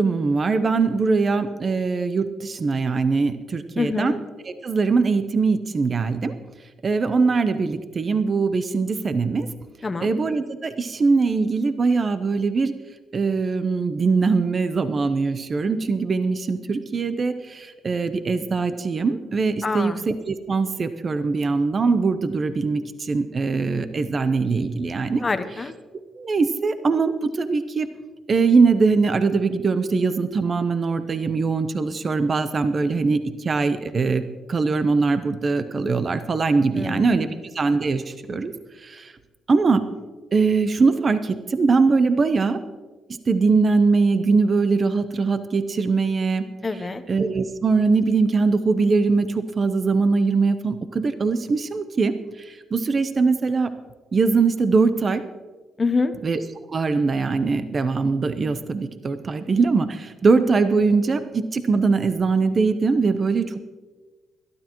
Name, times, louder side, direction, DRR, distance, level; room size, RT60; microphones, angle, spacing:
voice 1, 0.0-4.2 4.6-6.3 6.8-9.5 10.0-12.7 13.1-25.2 26.2-27.9 28.3-34.2 34.5-37.3 37.5-38.5 38.8-39.1 39.5-39.8 40.3-42.6 43.3-46.5 47.1-53.7 54.1-55.2 56.2-56.4 56.7-63.6, right 4 dB, 40° right, 10 dB, 0.8 m, -21 dB
voice 2, 3.8-4.1 9.8-10.1 19.6-20.0 25.2-25.7 36.7-37.3 46.6-47.0 55.8-56.1, left 3 dB, 25° left, 10 dB, 0.9 m, -25 dB
21.5 x 12.0 x 3.1 m, 1.3 s
cardioid pair, 90°, 0 cm